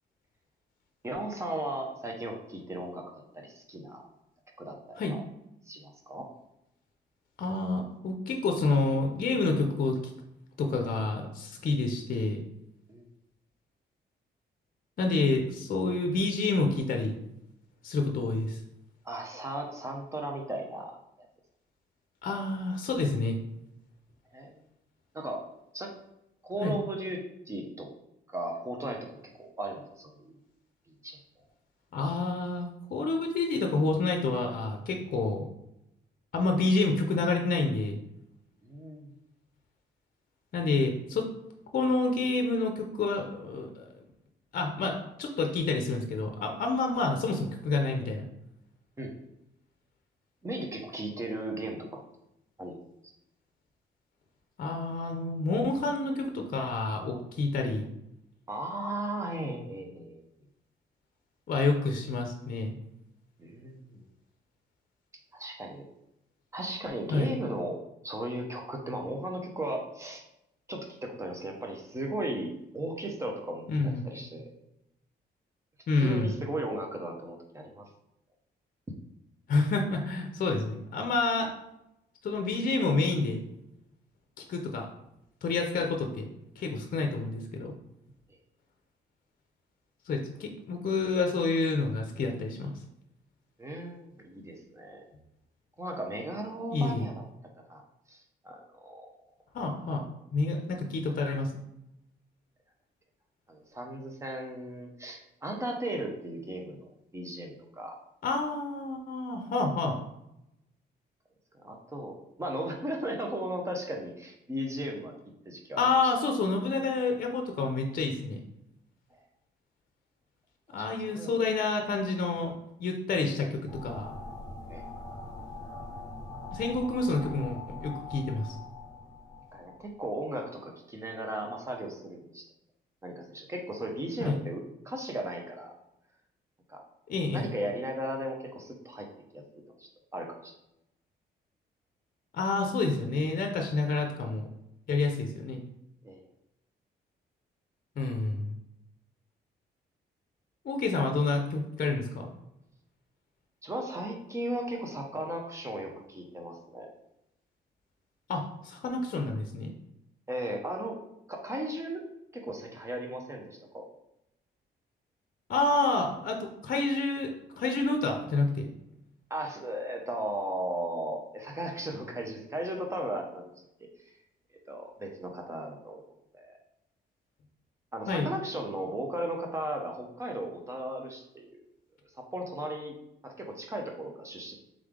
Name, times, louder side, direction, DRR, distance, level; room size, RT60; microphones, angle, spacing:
voice 1, 1.0-4.0 4.6-5.2 5.7-6.3 12.9-13.1 19.0-20.9 21.2-21.3 24.3-24.6 25.1-25.4 25.7-25.9 26.4-27.9 28.3-30.4 31.0-31.2 38.6-39.1 49.0-49.1 50.4-52.0 52.6-52.8 58.5-60.2 63.4-64.1 65.3-65.9 66.5-70.2 70.7-73.7 74.0-74.5 76.0-77.8 93.6-95.0 95.8-97.2 97.7-97.8 98.1-99.1 103.5-106.9 107.1-108.0 111.6-115.1 115.4-115.9 120.8-121.3 124.7-124.9 129.5-132.5 133.0-135.8 136.7-136.8 137.3-139.1 139.3-139.4 139.8-140.5 146.0-146.2 153.6-156.9 160.3-161.0 161.3-162.0 162.3-163.8 169.3-173.5 173.8-173.9 174.7-176.1 176.3-176.5 177.9-181.6 182.1-183.0 183.2-184.6, right 1 dB, 15° right, 2 dB, 0.8 m, -36 dB
voice 2, 7.4-10.0 10.6-12.4 15.0-17.2 17.8-18.6 22.2-23.3 26.6-26.7 31.9-35.5 36.3-38.0 40.5-41.3 41.7-43.8 44.5-48.2 54.6-57.9 61.5-62.7 67.1-67.3 73.7-74.1 75.9-76.3 79.5-81.5 82.2-83.4 84.4-84.9 85.4-86.3 86.6-87.7 90.1-92.7 96.7-97.1 99.5-100.0 100.3-101.5 108.2-110.0 115.8-118.4 120.7-124.1 126.5-128.6 134.2-134.4 137.1-137.5 142.3-144.4 144.9-145.6 148.0-148.5 150.6-152.3 158.3-159.7 165.5-168.7 178.1-178.3, left 3 dB, 50° left, 3 dB, 0.6 m, -29 dB
sound 1, 123.7-130.1, left 3 dB, 25° left, 1.4 m, -43 dB
3.6 x 3.2 x 3.7 m, 0.82 s
cardioid pair, 115°, 18 cm